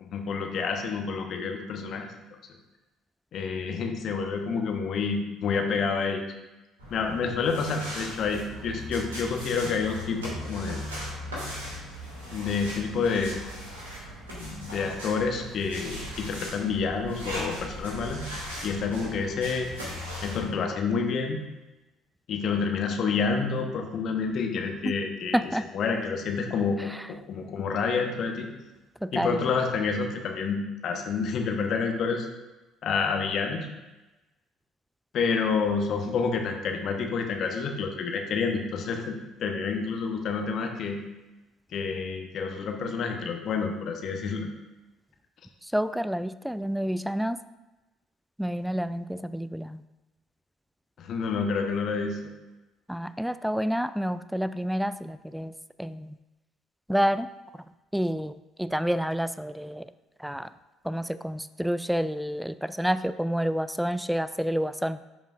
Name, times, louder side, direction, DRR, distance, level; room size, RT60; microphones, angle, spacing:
voice 1, 0.0-2.1 3.3-6.2 6.9-10.8 12.3-13.4 14.4-18.3 18.6-19.7 20.2-21.5 22.3-25.4 25.7-28.5 29.1-32.3 32.8-33.7 35.1-41.0 41.7-44.5 51.0-52.2, left 5 dB, 50° left, 3 dB, 1.0 m, -28 dB
sound 1, 6.8-20.5, equal, 75° right, 2.5 m, -38 dB
voice 2, 25.3-25.6 26.8-27.1 29.0-29.4 45.6-47.4 48.4-49.8 52.9-56.1 56.9-57.3 57.6-59.9 60.2-60.5 60.8-65.0, equal, ahead, 14 dB, 0.3 m, -29 dB
11.0 x 5.4 x 2.5 m, 1.1 s
figure-of-eight pair, 50°, 0 cm